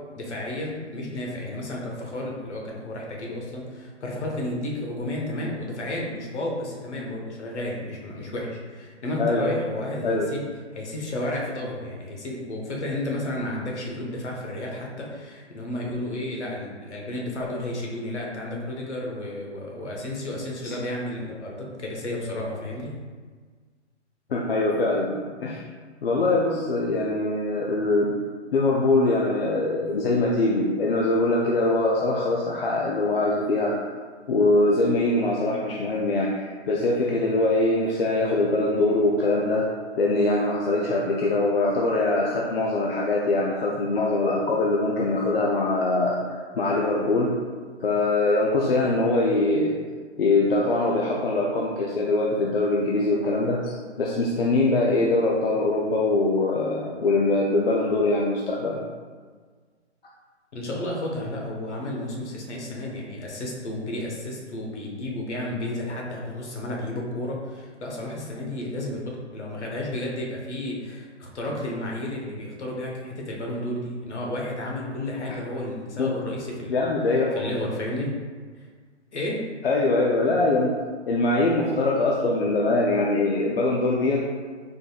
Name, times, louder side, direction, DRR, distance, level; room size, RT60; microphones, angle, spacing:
voice 1, 0.1-10.5 10.7-22.9 60.5-76.9 77.3-78.1 78.6-78.7 79.1-79.4, left 1 dB, 70° left, -2 dB, 1.1 m, -32 dB
voice 2, 9.2-9.5 10.0-10.3 24.3-25.6 26.0-28.1 28.5-33.8 34.3-46.2 46.5-47.3 47.8-49.7 50.2-58.8 76.0-76.1 76.7-77.4 79.6-80.8 81.1-84.2, left 2 dB, 55° left, -3 dB, 0.5 m, -23 dB
3.8 x 3.3 x 2.3 m, 1.5 s
hypercardioid pair, 160°, 35 cm